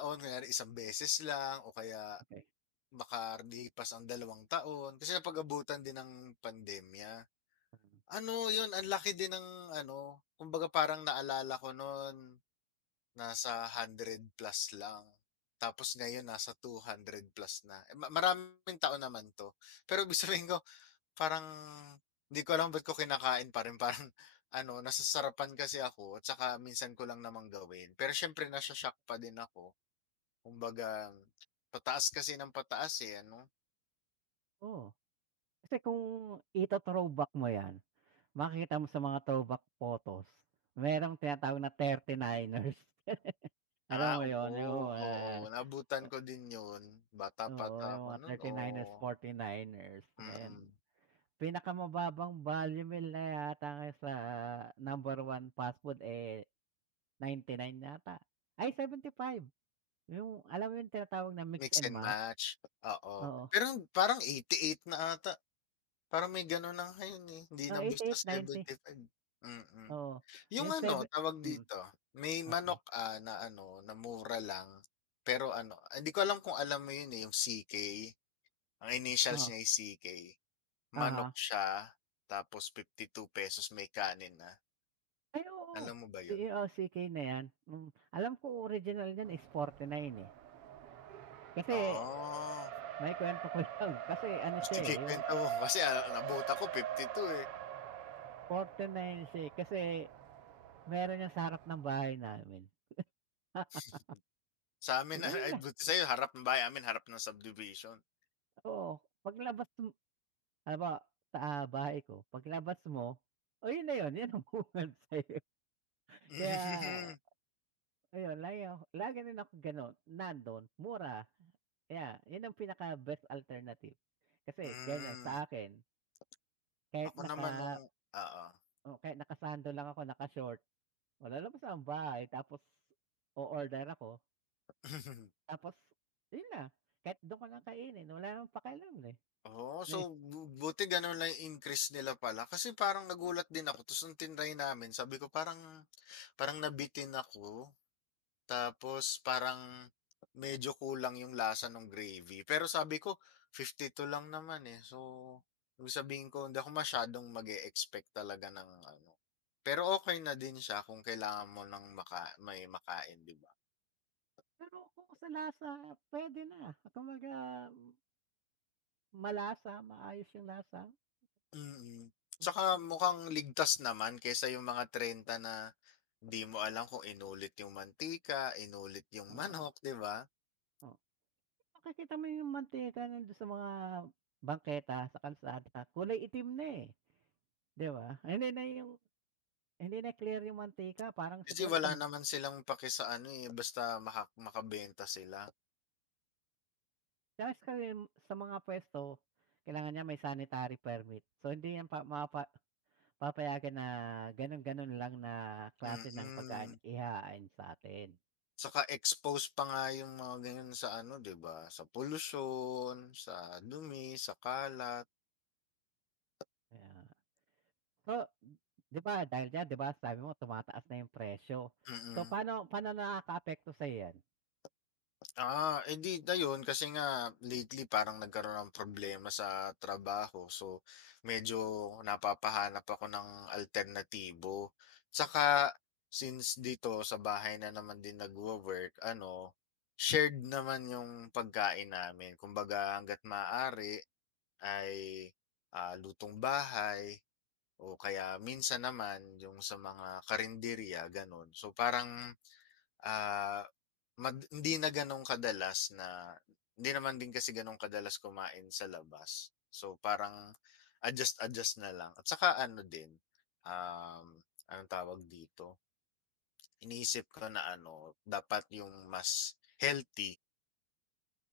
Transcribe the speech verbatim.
Oo, nangyari isang beses lang o kaya Okey. makalipas ang dalawang taon kasi napag-abutan din ng pandemya. Mm. Ano yun, ang laki din ng ano, kumbaga parang naalala ko nun, nasa hundred plus lang. Tapos ngayon nasa two hundred plus na. Eh, ma maraming taon naman 'to. Pero ibig sabihin ko, parang hindi ko alam ba't ko kinakain pa rin, parang ano, nasasarapan kasi ako at saka minsan ko lang namang gawin. Pero siyempre nasho-shock pa din ako. Kumbaga, pataas kasi ng pataas, eh, ano? Oo. Kasi kung ito-throwback mo 'yan, makikita mo sa mga throwback photos, merong tinatawag na thirty niners. Alam Ah, mo yun, oo, yung, ah, oo, naabutan ko din yun. Bata pa oo, ata yung ako mga nun, thirty niners, oo. forty niners, ayan. Mm. Pinakamababang Value Meal na yata sa number one fast food, eh, ninety-nine yata, ay seventy-five. Yung alam mo yung tinatawag na mix Mix and and match? match, oo. Oo. Pero parang eighty-eight na ata. Parang may gano'n na ngayon, eh, hindi Oh, na basta eighty-eight, ninety. seventy-five. Mm. Oo, Yung yung ano, seve tawag hmm, dito, may okey. manok, ah, na ano, na mura lang, pero ano, hindi ko alam kung alam mo yun, eh, yung C K. Ang initials Oo. niya ay C K. Manok Uh-huh. siya, tapos fifty-two pesos may kanin na. Ay, oo. Alam mo ba yun? Si, oh, C K na 'yan, hmm, alam ko original niyan is forty-nine, eh. Kasi Ah. maikuwento ko lang, kasi ano siya, Sige, eh, yung kuwento mo kasi, ah, nabutan ko fifty-two, eh. forty-nine siya, eh, kasi meron yan sa harap ng bahay namin. Sa'min ay ay buti sa'yo harap ng bahay, amin harap ng subdivision. Oo, paglabas mo halimbawa sa bahay ko, paglabas mo, oh, yun na yun, yun ang bungad sa'yo. Kaya ayun, lagi ako lagi rin ako gano'n, nandun, mura, kaya yun ang pinaka best alternative. Kasi ganyan Hmm. sa akin kahit Ako naman naka nung oo. oh, kahit naka-sando lang ako, naka-short, o lalabas akong bahay tapos o-order ako. Tapos yun na, kahit dun ko lang kainin wala namang pakialam, eh. Oh, Ni so bu buti gano'n lang yung increase nila pala kasi parang nagulat din ako ta's nung tinry namin sabi ko parang parang nabitin ako. Tapos parang medyo kulang yung lasa nung gravy, pero sabi ko fifty-two lang naman, eh. So, ibig sabihin ko hindi ako masyadong mag-e-expect talaga ng ano, pero okey na din siya kung kailangan mo ng maka may makain, 'di ba? Pero kung sa lasa puwede na, kumbaga malasa, maayos yung lasa. Mm. Tsaka mukhang ligtas naman kaysa yung mga trenta na di mo alam kung inulit yung mantika, inulit yung Oo. manok, 'di ba? Oh. Makikita mo yung mantika nandun sa mga bangketa sa kalsada kulay itim na, eh, 'di ba? Hindi na yung hindi na clear yung mantika parang Kasi siguro wala tam naman silang paki sa ano, eh, basta maka makabenta sila. Ta's kasi sa mga puwesto, kailangan niya may sanitary permit. So, hindi yan pa mapa papayagan na gano'n-gano'n lang na klase ng pagkain Mm. ihahain sa'tin. Tsaka exposed pa nga yung mga ganyan sa ano, 'di ba, sa polusyon, sa dumi, sa kalat. Kaya so, 'di ba dahil diyan 'di ba sabi mo tumataas na yung presyo. So, Mm. paano paano nakakaapekto sa'yo yan? Ah, eh, di ayun kasi nga lately parang nagkaroon ng problema sa trabaho. So, medyo napapahanap ako ng alternatibo. Tsaka since dito sa bahay na naman din nagwo-work ano, shared naman yung pagkain namin. Kumbaga hangga't maaari ay, ah, lutong bahay o kaya minsan naman yung sa mga karenderya gano'n. So, parang Ah, mad hindi na gano'n kadalas na hindi naman din kasi gano'n kadalas kumain sa labas. So, parang adjust-adjust na lang at saka ano din, um, anong tawag dito, iniisip ko na ano, dapat yung mas healthy.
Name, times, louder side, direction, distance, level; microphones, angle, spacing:
voice 1, 0.0-2.2 2.9-7.2 8.1-12.4 13.2-15.1 15.6-22.0 22.3-29.7 30.5-31.2 31.9-33.5 43.9-49.0 50.2-50.7 61.6-62.6 62.8-65.4 66.1-68.6 68.9-69.1 69.4-69.9 70.3-74.8 75.3-78.1 78.8-80.3 80.9-81.9 82.3-84.6 85.7-86.4 91.7-92.7 94.7-97.5 103.7-103.9 104.8-108.0 116.3-117.2 124.6-125.4 127.2-127.9 128.1-128.5 134.8-135.3 139.5-147.7 148.5-149.9 150.4-155.4 155.8-159.0 159.7-163.4 171.5-172.1 172.4-175.7 176.2-180.3 191.5-195.5 205.8-206.8 208.6-215.0 221.9-222.3 225.4-235.8 236.1-239.5 240.0-244.0 244.6-245.3 245.7-247.2 247.8-252.6 253.0-253.7 254.2-256.4 256.8-260.8 261.0-263.2 263.6-264.4 264.7-265.7 266.8-269.5 269.8-270.4, left 9 dB, 80° left, 4.5 m, -38 dB
voice 2, 34.6-34.9 35.7-37.8 38.1-40.3 40.8-43.2 43.9-45.5 47.5-50.7 51.4-56.4 57.2-58.2 58.6-59.5 60.1-62.1 63.2-63.5 67.7-68.6 69.9-70.2 70.6-71.1 71.4-71.6 79.3-79.5 80.9-81.3 85.3-85.9 86.3-90.3 91.5-92.1 93.0-95.2 98.5-100.1 100.9-102.7 103.5-103.7 105.1-105.6 108.6-109.0 109.2-109.9 110.7-111.0 111.3-113.2 113.6-115.4 116.1-117.1 118.1-121.2 121.9-123.9 124.6-125.8 126.9-127.8 128.8-130.6 131.2-132.6 133.4-134.2 135.5-135.7 136.3-136.7 137.0-139.1 139.9-140.0 164.6-167.9 169.1-170.9 179.3-179.5 180.8-180.9 181.8-184.1 184.4-186.9 187.8-189.0 189.8-192.0 197.4-199.2 199.7-202.5 203.2-208.1 216.7-217.1 218.1-218.6 218.9-221.7 222.1-224.1, right 7 dB, 65° right, 1.4 m, -40 dB
Race car auto racing, 89.2-101.9, right 11 dB, 85° right, 1.2 m, -43 dB
omnidirectional pair, 4.4 m